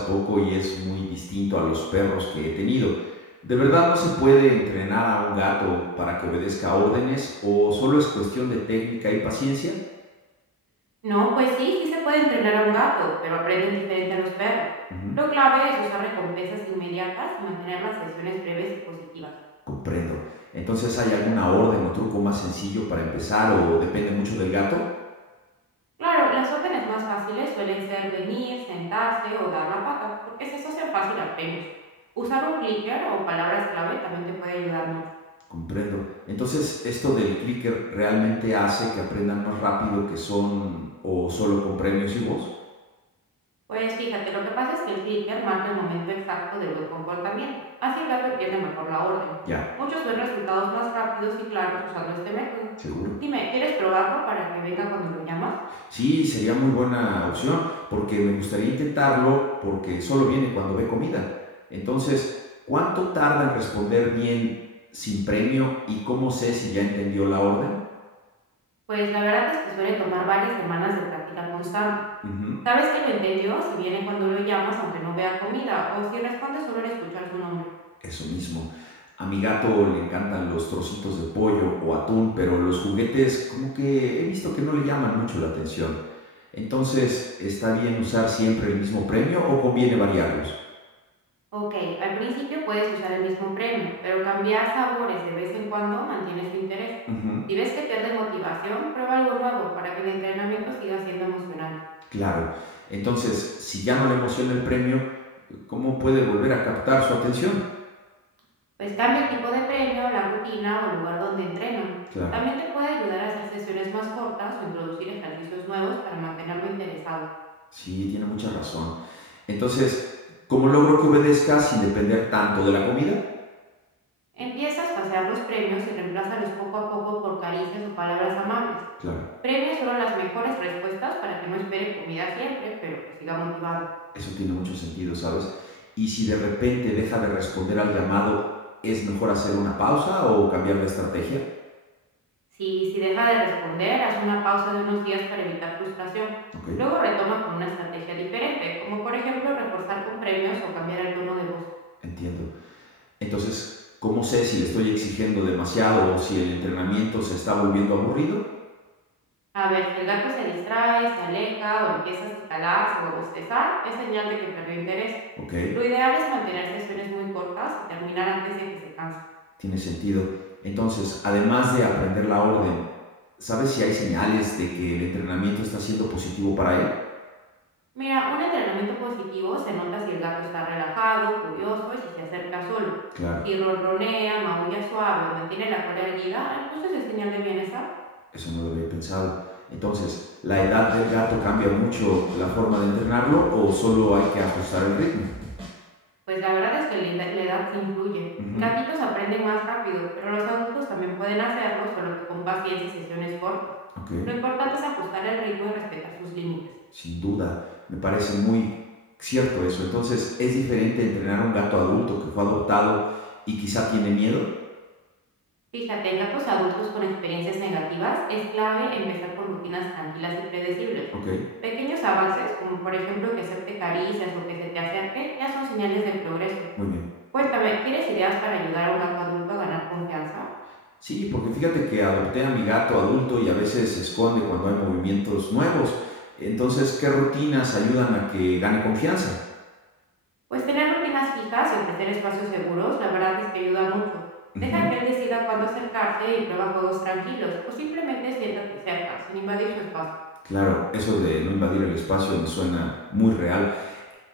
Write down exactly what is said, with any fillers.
poco y es muy distinto a los perros que he tenido. ¿De verdad no se puede entrenar a un gato para que obedezca órdenes o solo es cuestión de técnica y paciencia? No, pues sí, sí se puede entrenar a un gato, pero aprenden diferente a los perros. Ujú. Lo clave es usar recompensas inmediatas y mantener las sesiones breves y positivas. Comprendo. Entonces, ¿hay alguna orden o truco más sencillo para empezar o depende mucho del gato? Claro, las órdenes más fáciles suelen ser venir, sentarse o dar la pata, porque se asocian fácil a premios. Usar un clicker o palabras clave también te puede ayudar mucho. Comprendo. Entonces, ¿esto del clicker realmente hace que aprendan más rápido que son o solo con premios y voz? Pues fíjate, lo que pasa es que el clicker marca el momento exacto del buen comportamiento. Así el gato entiende mejor la orden. Ya, Muchos ven resultados más rápidos y claros usando este método. seguro. Dime, ¿quieres probarlo para que venga cuando lo llamas? Sí, sería muy buena opción porque me gustaría intentarlo porque solo viene cuando ve comida. Entonces, ¿cuánto tarda en responder bien sin premio y cómo sé si ya entendió la orden? Pues la verdad es que suele tomar varias semanas de práctica constante. Ujú. Sabes que lo entendió si viene cuando lo llamas aunque no vea comida o si responde solo en escuchar su nombre. Eso mismo. A mi gato le encantan los trocitos de pollo o atún, pero los juguetes como que he visto que no le llaman mucho la atención. Entonces, ¿está bien usar siempre el mismo premio o conviene variarlos? Ok, al principio puedes usar el mismo premio, pero cambiar sabores de vez en cuando mantiene su interés. Ujú. Si ves que pierde motivación, prueba algo nuevo para que el entrenamiento siga siendo emocionante. Claro. Entonces, si ya no le emociona el premio, ¿cómo puede volver a captar su atención? Pues cambia el tipo de premio, la rutina o el lugar donde entrenan. Claro. También te puede ayudar a hacer sesiones más cortas o introducir ejercicios nuevos para mantenerlo interesado. Sí, tiene mucha razón. Entonces, ¿cómo logro que obedezca sin depender tanto de la comida? Empiezas a pasear los premios y reemplázalos poco a poco por caricias o palabras amables. Claro, Premios solo las mejores respuestas para que no espere comida siempre, pero que siga motivado. eso tiene mucho sentido, ¿sabes? Y si de repente deja de responder al llamado, ¿es mejor hacer una pausa o cambiar de estrategia? Si, si deja de responder, haz una pausa de unos días para evitar frustración. Ok, Luego retoma con una estrategia diferente, como por ejemplo reforzar con premios o cambiar el tono de voz. entiendo. Entonces, ¿cómo sé si le estoy exigiendo demasiado o si el entrenamiento se está volviendo aburrido? A ver, si el gato se distrae, se aleja o empieza a escalarse o a bostezar, es señal de que perdió interés. Ok, Lo ideal es mantener sesiones muy cortas y terminar antes de que se canse. tiene sentido. Entonces, además de aprender la orden, ¿sabes si hay señales de que el entrenamiento está siendo positivo para él? Mira, un entrenamiento positivo se nota si el gato está relajado, curioso y si se acerca solo. Claro, Si ronronea, maulla suave o mantiene la cola erguida, entonces es señal de bienestar. eso no lo había pensado. Entonces, ¿la edad del gato cambia mucho la forma de entrenarlo o solo hay que ajustar el ritmo? Pues la verdad es que la edad la edad sí influye. Ujú. Gatitos aprenden más rápido, pero los adultos también pueden hacerlo, solo que con paciencia y sesiones cortas. Ok, Lo importante es ajustar el ritmo y respetar sus límites. sin duda, me parece muy cierto eso. Entonces, ¿es diferente entrenar a un gato adulto que fue adoptado y quizá tiene miedo? Fíjate, en gatos adultos con experiencias negativas es clave empezar con rutinas tranquilas y predecibles. Ok, Pequeños avances, como por ejemplo que acepte caricias o que se te acerque, ya son señales de progreso. muy bien. Cuéntame, ¿quieres ideas para ayudar a un gato adulto a ganar confianza? Sí, porque fíjate que adopté a mi gato adulto y a veces se esconde cuando hay movimientos nuevos. Entonces, ¿qué rutinas ayudan a que gane confianza? Pues tener rutinas fijas y ofrecer espacios seguros, la verdad es que ayuda mucho. Deja que Ujú. él decida cuándo acercarse y prueba juegos tranquilos, o simplemente siéntate cerca, sin invadir su espacio. Claro, eso de no invadir el espacio me suena muy real.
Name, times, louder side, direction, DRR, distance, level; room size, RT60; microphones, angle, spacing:
voice 1, 0.0-3.1 3.4-9.8 14.9-15.2 19.7-20.2 20.5-24.8 35.5-36.0 36.3-42.5 49.5-49.6 52.8-53.1 55.9-61.2 61.7-62.2 62.7-64.5 64.9-67.8 72.2-72.6 78.0-85.9 86.5-90.5 97.1-97.4 102.1-105.0 105.7-107.6 112.1-112.3 117.7-120.0 120.5-123.2 129.0-129.2 134.1-138.4 138.8-141.4 146.7-146.8 152.0-152.4 153.2-153.6 154.0-158.4 165.5-165.7 169.6-170.3 170.6-172.8 173.4-176.9 183.2-183.4 188.3-189.3 189.7-190.2 190.4-195.3 198.4-198.7 204.1-204.3 206.9-207.5 207.9-208.7 209.2-214.4 221.2-221.4 226.8-227.0 231.0-239.4 244.5-244.9 250.5-254.1, left 1 dB, 35° left, -5 dB, 0.5 m, -23 dB
voice 2, 11.0-14.7 15.1-19.3 26.0-30.1 30.5-31.6 32.2-35.0 43.7-47.5 47.8-49.3 49.8-52.7 53.2-55.5 68.9-71.9 72.6-77.7 91.5-96.9 97.5-101.7 108.8-111.9 112.3-117.2 124.4-128.8 129.4-133.8 142.6-145.5 145.8-146.3 146.7-151.6 159.5-165.1 165.7-167.7 168.0-168.6 169.0-169.1 178.0-182.9 183.4-187.8 196.3-198.3 198.5-203.5 204.2-206.6 215.7-221.0 221.6-223.4 223.8-226.7 227.3-230.5 240.5-244.0 244.6-247.5 247.8-250.0, right 2 dB, 90° right, -3 dB, 0.7 m, -26 dB
sound 1, 190.5-195.7, right 1 dB, 15° right, 0.7 m, -38 dB
2.5 x 2.3 x 3.4 m, 1.3 s
wide cardioid pair, 120°, 36 cm